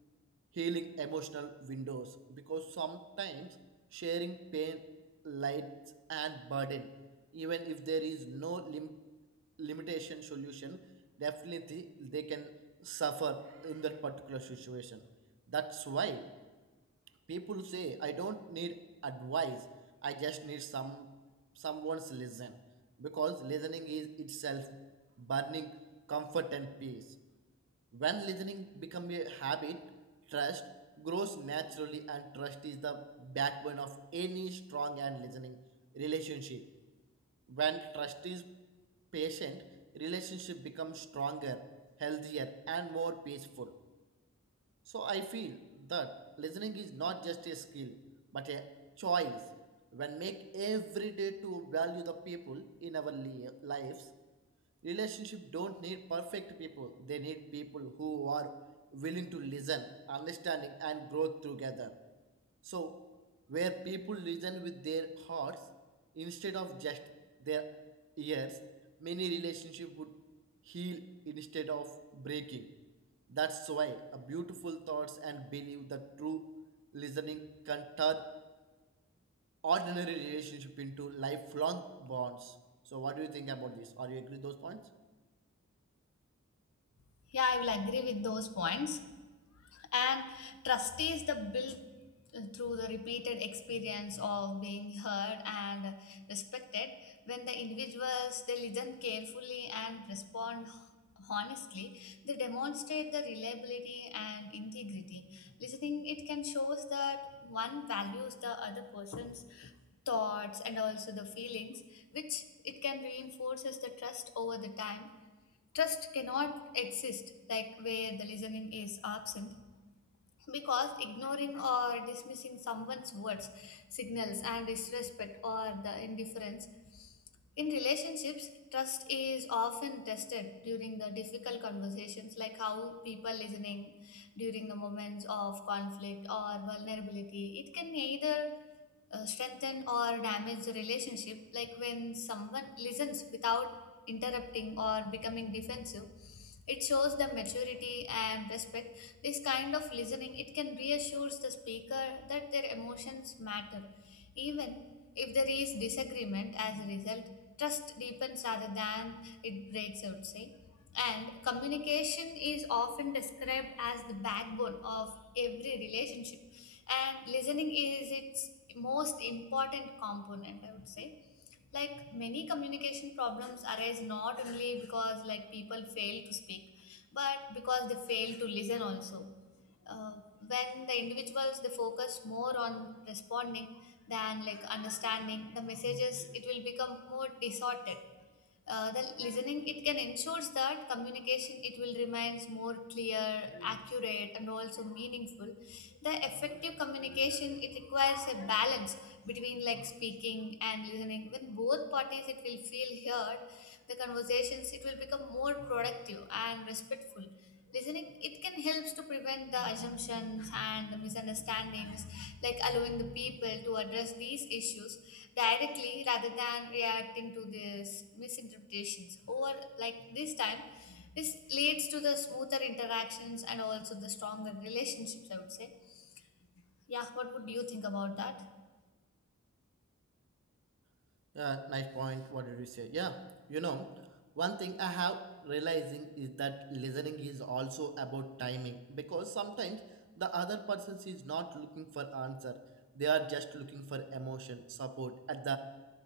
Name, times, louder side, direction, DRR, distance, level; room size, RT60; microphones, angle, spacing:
voice 1, 0.5-3.6 3.9-4.8 5.2-5.7 6.1-6.9 7.3-8.9 9.6-10.8 11.2-12.5 12.8-15.0 15.5-16.2 17.3-19.7 20.0-21.1 21.6-22.5 23.0-24.7 25.2-25.8 26.1-27.1 27.9-29.8 30.3-30.6 31.0-35.6 35.9-36.6 37.5-38.5 39.1-39.6 39.9-41.6 42.0-43.7 44.9-48.0 48.3-48.7 49.0-49.4 49.9-54.1 54.8-58.6 58.9-61.9 62.7-63.0 63.5-65.6 66.1-67.0 67.4-67.7 68.2-68.6 69.0-70.1 70.7-72.7 73.3-76.5 76.9-78.3 79.6-82.5 82.9-84.8 231.3-233.2 233.5-233.9 234.4-239.8 240.2-242.6 242.9-245.6, right 5 dB, 60° right, 12 dB, 0.5 m, -38 dB
voice 2, 87.3-89.0 89.7-91.8 92.3-100.9 101.2-109.7 110.1-115.1 115.7-119.5 120.5-126.7 126.9-127.1 127.6-138.5 139.1-143.7 144.1-154.8 155.2-157.2 157.6-160.5 160.9-171.1 171.7-179.3 179.9-188.0 188.7-207.3 207.7-226.1 226.9-228.3, left 5 dB, 80° left, 11 dB, 0.6 m, -37 dB
10.5 x 6.8 x 4.2 m, 1.2 s
head